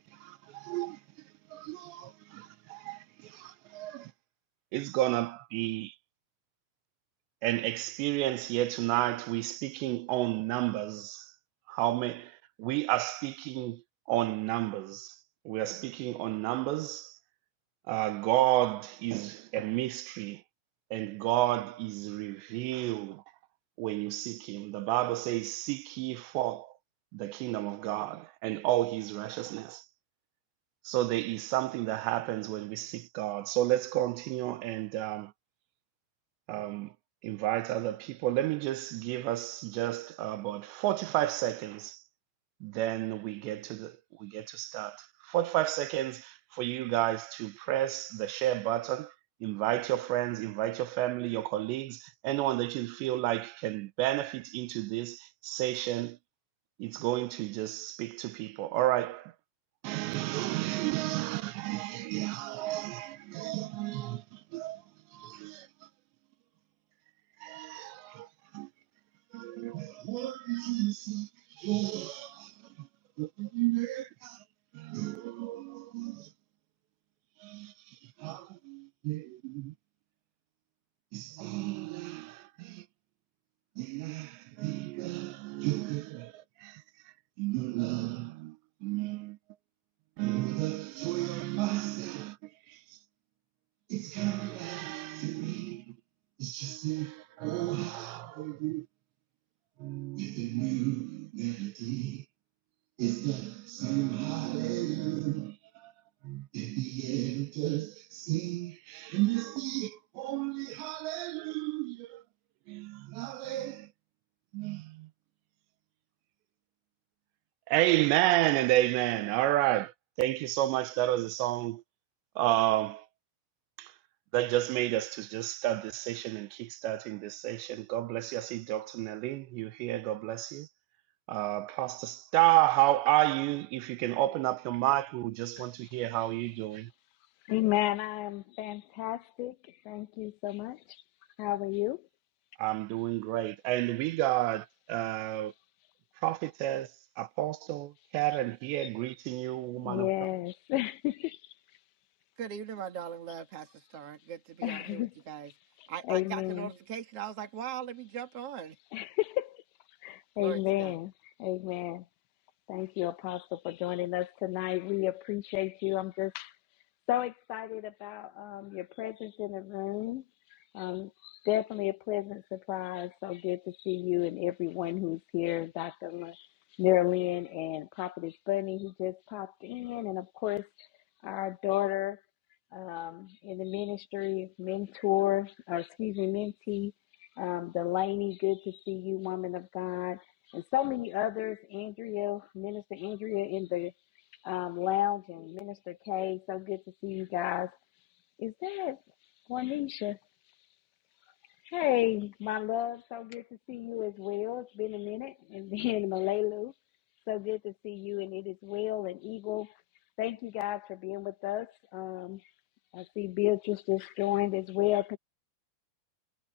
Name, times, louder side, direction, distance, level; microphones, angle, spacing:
voice 1, 0.2-1.0 1.5-4.1 4.7-5.9 7.4-11.3 11.7-12.3 12.6-13.8 14.1-15.1 15.5-17.1 17.9-20.4 20.9-23.2 23.8-26.7 27.1-29.8 30.9-35.3 36.5-36.9 37.2-42.0 42.6-49.1 49.4-56.2 56.8-59.3 59.8-64.8 65.1-65.7 67.4-68.3 68.5-68.7 69.3-71.3 71.6-72.5 73.2-74.4 74.7-76.3 77.4-77.7 78.2-79.7 81.1-82.8 83.8-86.3 86.6-86.8 87.4-88.6 88.8-89.4 90.2-92.4 93.9-95.9 96.4-98.9 99.8-102.2 103.0-105.6 105.8-105.9 106.2-112.2 112.7-113.9 114.5-115.1 117.7-119.9 120.2-121.8 122.4-123.0 123.8-123.9 124.3-130.7 131.3-136.9 142.6-145.5 146.2-146.9 147.2-150.1, right 16 dB, 85° right, 3.0 m, -31 dB
voice 2, 137.5-139.6 139.9-141.0 141.4-142.1 148.8-148.9 149.7-151.4 154.6-155.1 156.0-156.7 158.9-159.6 160.0-161.1 161.4-162.1 162.7-166.5 167.1-170.2 170.5-176.5 176.8-180.9 181.2-182.2 182.7-186.9 187.4-190.2 190.5-193.9 194.4-197.8 198.4-199.0 199.5-200.2 201.7-206.7 207.3-209.7 210.2-212.4 212.9-215.2, left 17 dB, 80° left, 3.1 m, -32 dB
voice 3, 152.4-155.5 155.9-158.7 160.4-161.0, right 9 dB, 65° right, 1.5 m, -40 dB
omnidirectional pair, 5.2 m